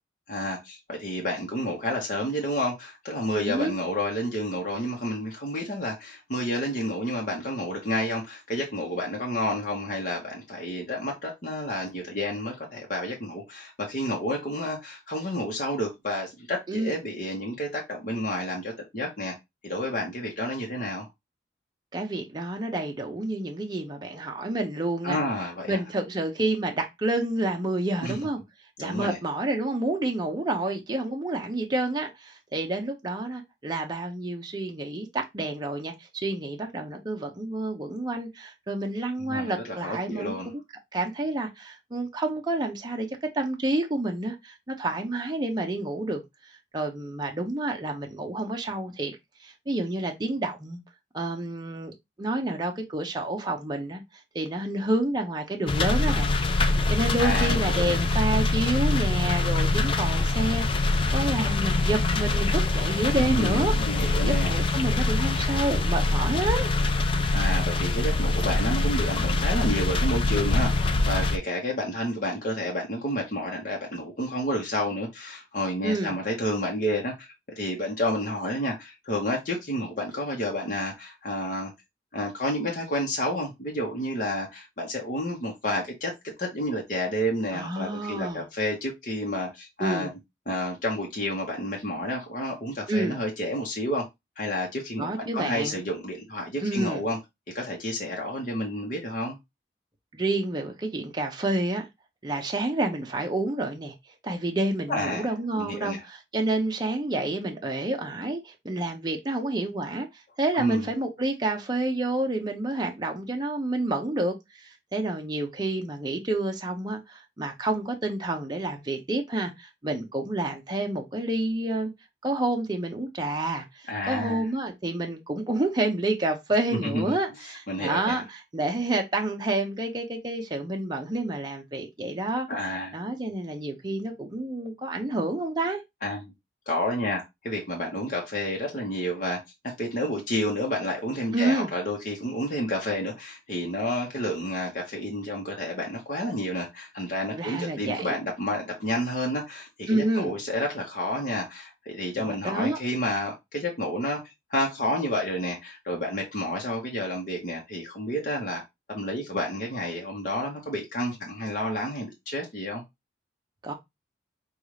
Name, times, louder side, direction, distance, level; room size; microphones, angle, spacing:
voice 1, 0.3-19.3 19.6-21.1 25.0-25.8 28.0-28.2 28.8-29.2 39.2-40.5 57.2-58.0 63.1-64.5 67.3-70.7 71.1-77.3 77.6-81.7 82.1-86.1 86.4-90.1 90.5-94.1 94.4-97.2 97.5-99.4 104.9-105.3 105.6-106.0 110.5-110.9 123.9-124.4 126.7-127.2 127.7-128.2 132.5-133.0 136.0-136.2 136.7-158.6 158.9-162.8, left 1 dB, 45° left, 0.9 m, -30 dB
voice 2, 3.4-3.7 16.7-16.9 21.9-25.2 25.7-28.4 28.8-40.6 40.9-43.1 43.3-50.8 51.1-51.9 52.2-54.0 54.3-63.8 64.2-66.7 75.8-76.1 87.5-88.4 89.8-90.1 92.9-93.2 95.0-95.8 96.6-97.0 100.1-101.8 102.2-103.9 104.2-110.1 110.4-121.9 122.2-132.5 132.9-135.8 141.3-141.7 147.3-148.1 149.9-150.3 152.1-152.8 163.6-163.7, right 2 dB, 25° right, 0.6 m, -29 dB
sound 1, 55.7-71.4, left 2 dB, 30° left, 0.3 m, -24 dB
5.2 x 2.4 x 3.1 m
head